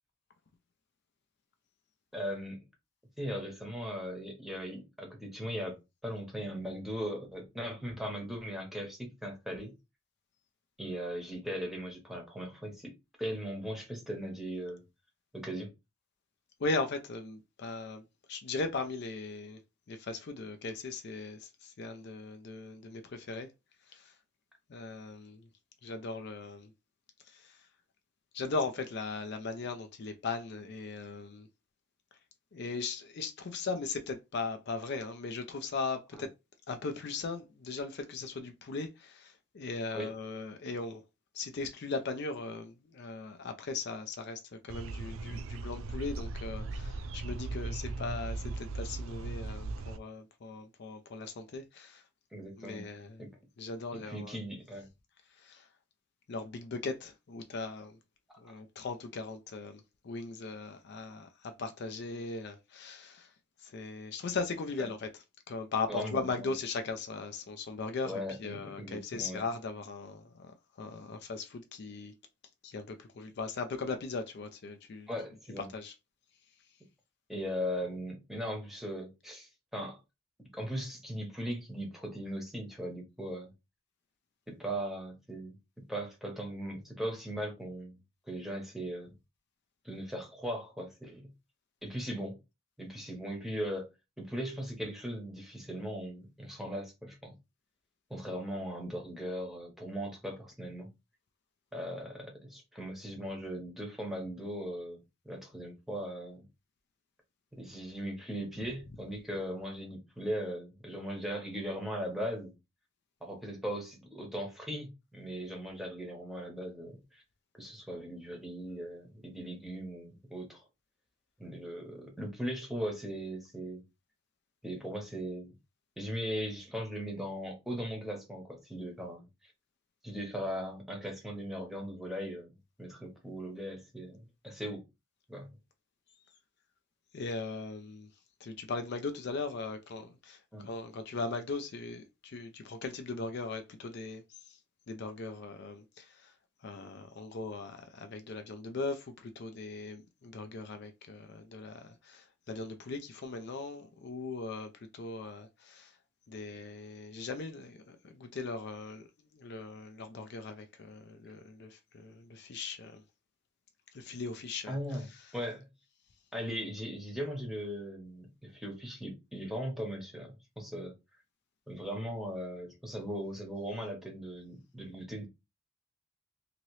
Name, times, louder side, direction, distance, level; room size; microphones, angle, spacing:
voice 1, 2.1-2.6 3.2-5.8 6.0-9.7 10.8-12.9 13.2-14.8 15.3-15.7 39.9-40.1 52.3-52.9 53.2-53.3 54.1-54.9 58.3-58.4 65.9-66.5 68.0-69.4 75.1-75.7 77.3-80.0 80.5-83.5 84.5-85.5 85.9-88.0 88.3-89.1 89.8-91.3 91.8-92.4 92.8-93.9 94.2-97.3 98.1-100.9 101.7-105.0 105.2-106.4 107.5-112.5 113.2-117.2 117.6-120.6 121.4-123.8 124.6-125.5 126.0-129.5 130.0-132.5 132.8-134.8 135.3-135.5 140.5-140.7 164.7-165.0 165.3-165.6 166.3-170.9 171.7-175.3, equal, ahead, 0.8 m, -39 dB
voice 2, 16.6-18.0 18.3-19.6 19.9-23.5 23.9-24.1 24.7-25.5 25.8-26.7 27.2-27.7 28.3-31.5 32.5-36.3 36.7-41.0 41.3-52.0 52.6-53.3 53.6-54.4 55.3-55.7 56.3-58.0 58.4-63.3 63.6-72.1 72.6-75.1 75.7-75.9 137.1-138.1 138.4-144.6 144.9-146.3 146.6-156.0 156.3-163.0 163.9-165.3, left 3 dB, 50° left, 0.4 m, -39 dB
sound 1, 44.7-50.0, right 3 dB, 75° right, 0.3 m, -38 dB
2.9 x 2.7 x 3.0 m
head